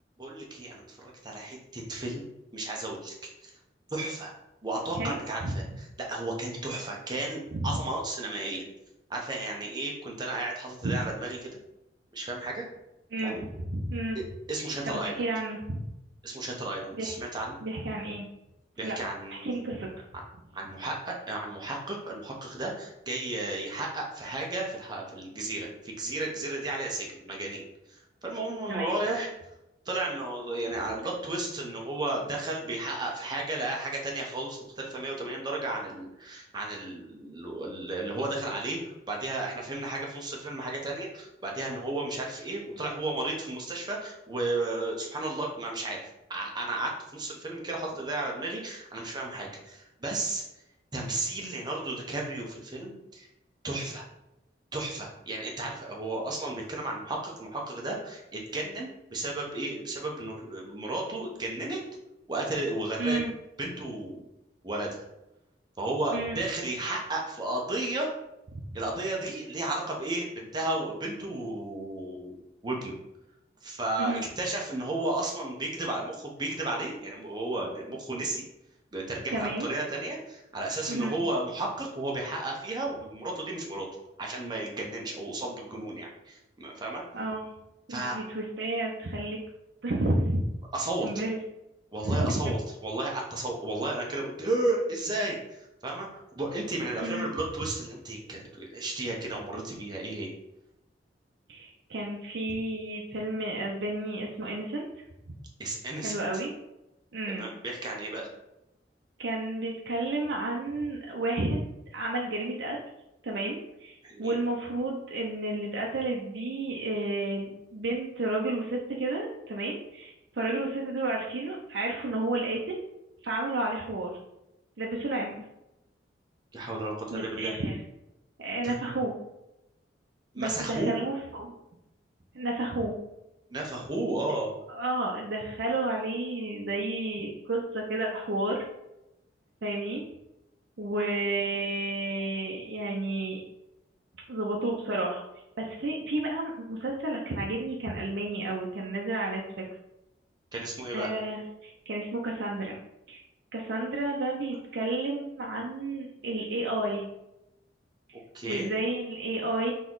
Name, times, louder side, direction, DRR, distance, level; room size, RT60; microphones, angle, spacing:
voice 1, 0.2-2.2 2.5-3.1 3.4-3.5 3.9-4.3 4.6-8.7 9.1-11.6 12.1-12.6 13.2-13.4 14.1-14.2 14.5-15.3 16.2-17.6 18.8-19.7 20.1-20.2 20.5-29.3 29.8-50.4 50.9-53.3 53.6-54.0 54.7-61.8 62.3-63.2 63.6-64.2 64.6-65.0 65.8-68.1 68.7-72.4 72.6-72.9 73.6-78.4 78.9-83.9 84.2-87.0 87.9-88.2 90.7-91.2 91.9-100.3 105.6-106.2 107.3-108.3 114.0-114.4 126.5-127.5 128.6-128.8 130.3-130.9 133.5-134.5 150.5-151.1 158.3-158.7, right 2 dB, 25° right, -1 dB, 0.8 m, -33 dB
voice 2, 13.1-14.2 14.8-15.8 17.0-17.1 17.6-18.3 18.8-19.0 19.3-19.9 28.7-29.0 63.0-63.3 66.1-66.4 74.0-74.2 79.3-79.7 80.9-81.2 87.1-87.5 87.9-89.4 89.8-90.4 91.0-91.4 92.0-92.4 97.0-97.3 101.5-104.9 106.0-106.5 107.1-107.5 109.2-111.6 111.9-112.8 113.2-122.8 123.2-124.1 124.8-125.4 127.1-127.7 128.4-129.1 130.4-131.5 132.3-133.0 134.7-138.7 139.6-140.0 140.8-143.4 144.3-145.2 145.6-149.6 150.9-152.7 153.1-153.2 153.5-157.1 158.1-158.2 158.4-159.7, right 2 dB, 65° right, -1 dB, 0.5 m, -31 dB
4.0 x 3.0 x 3.8 m, 0.90 s
head